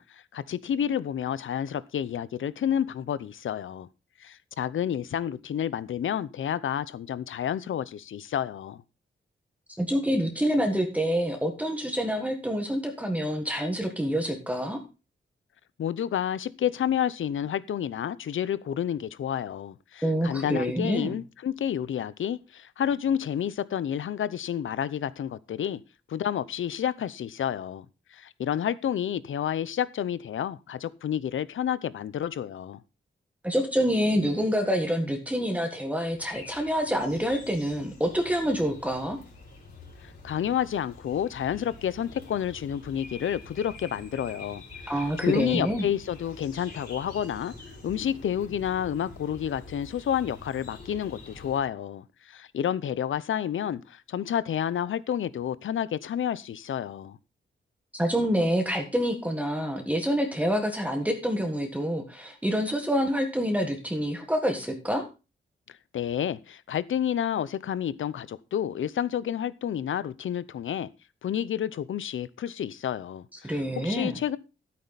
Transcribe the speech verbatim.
같이 티비를 보며 자연스럽게 이야기를 트는 방법이 있어요. 작은 일상 루틴을 만들면 대화가 점점 자연스러워질 수 있어요. 가족이 루틴을 만들 때 어떤 주제나 활동을 선택하면 자연스럽게 이어질까? 모두가 쉽게 참여할 수 있는 활동이나 주제를 고르는 게 좋아요. 오, 간단한 그래. 게임, 함께 요리하기, 하루 중 재미있었던 일 한 가지씩 말하기 같은 것들이 부담 없이 시작할 수 있어요. 이런 활동이 대화의 시작점이 되어 가족 분위기를 편하게 만들어줘요. 가족 중에 누군가가 이런 루틴이나 대화에 잘 참여하지 않으려 할 때는 어떻게 하면 좋을까? 강요하지 않고 자연스럽게 선택권을 주는 분위기를 부드럽게 만들어요. 아, 조용히 그래. 옆에 있어도 괜찮다고 하거나 음식 데우기나 음악 고르기 같은 소소한 역할을 맡기는 것도 좋아요. 이런 배려가 쌓이면 점차 대화나 활동에도 편하게 참여할 수 있어요. 가족 내에 갈등이 있거나 예전에 대화가 잘 안 됐던 경우에도 이런 소소한 활동이나 루틴이 효과가 있을까? 네, 갈등이나 어색함이 있던 가족도 일상적인 활동이나 루틴을 통해 분위기를 조금씩 풀 수 있어요. 혹시 그래. 최근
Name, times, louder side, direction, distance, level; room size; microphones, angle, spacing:
voice 1, 0.0-3.9 4.2-8.8 15.8-25.8 26.1-27.9 28.1-32.8 40.0-47.5 47.8-57.2 65.7-70.9 71.2-74.4, left 9 dB, 80° left, 0.7 m, -30 dB
voice 2, 9.8-14.8 20.0-21.1 33.4-39.2 44.9-45.8 57.9-65.0 73.4-74.2, equal, 5° right, 1.5 m, -27 dB
sound 1, 36.0-51.6, left 2 dB, 50° left, 4.2 m, -46 dB
13.0 x 8.7 x 4.0 m
wide cardioid pair, 180°, 20 cm